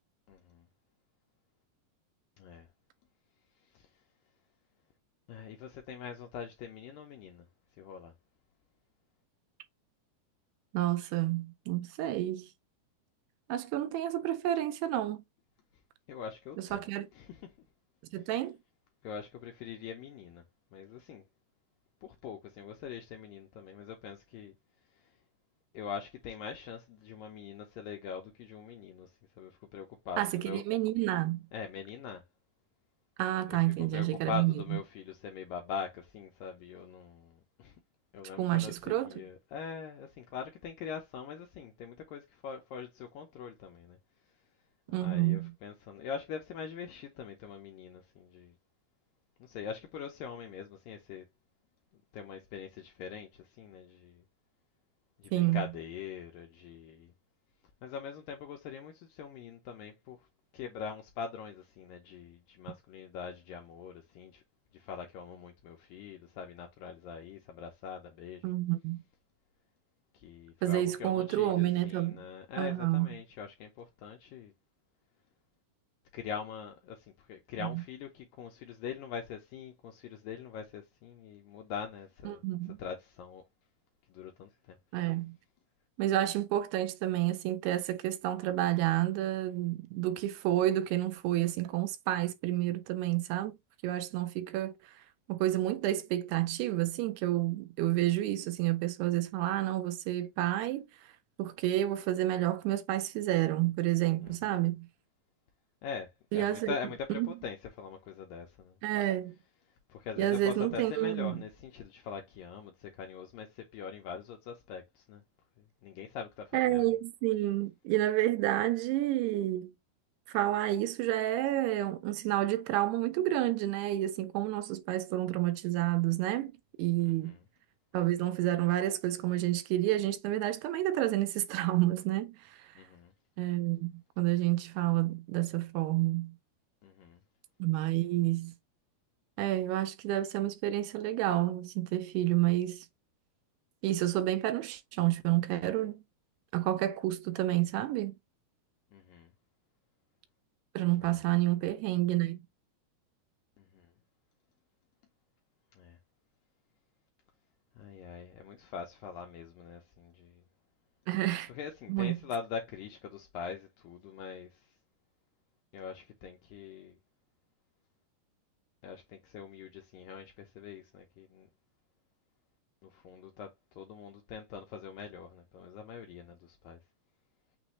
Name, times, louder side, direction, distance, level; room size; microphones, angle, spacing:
voice 1, 0.3-0.6 2.4-2.7 3.7-3.9 5.3-7.4 7.8-8.1 16.1-16.9 17.1-17.5 19.0-20.4 20.7-21.2 22.0-24.5 25.7-29.1 29.4-30.6 31.5-32.2 33.5-37.8 38.1-44.0 45.0-48.5 49.4-51.2 52.1-54.2 55.2-57.1 57.8-60.3 60.5-64.4 64.7-68.5 70.1-74.5 76.1-82.4 82.8-83.4 84.1-84.8 104.2-104.6 105.8-108.8 109.9-115.2 115.6-116.9 127.0-127.4 132.8-133.1 136.8-137.2 148.9-149.3 151.0-151.2 153.6-153.9 155.8-156.0 157.8-160.4 161.5-164.7 165.7-167.0 168.8-171.5 172.8-176.8, left 6 dB, 80° left, 2.0 m, -43 dB
voice 2, 10.7-12.5 13.5-15.2 16.7-17.1 18.1-18.6 30.2-31.5 33.2-34.8 38.4-39.1 44.9-45.5 55.3-55.7 68.4-69.0 70.6-72.2 72.6-73.1 77.6-77.8 82.3-82.8 84.9-85.4 86.0-93.6 93.8-94.7 95.3-100.9 101.4-104.9 106.3-106.8 107.2-107.3 108.8-109.3 110.2-111.4 116.5-119.7 120.3-126.5 126.8-127.4 127.9-132.4 133.4-136.4 137.6-138.5 139.4-142.9 143.8-146.0 146.5-148.2 150.8-152.4 161.1-161.5 161.9-162.2, right 15 dB, 85° right, 2.7 m, -30 dB
6.2 x 2.5 x 3.0 m
omnidirectional pair, 4.7 m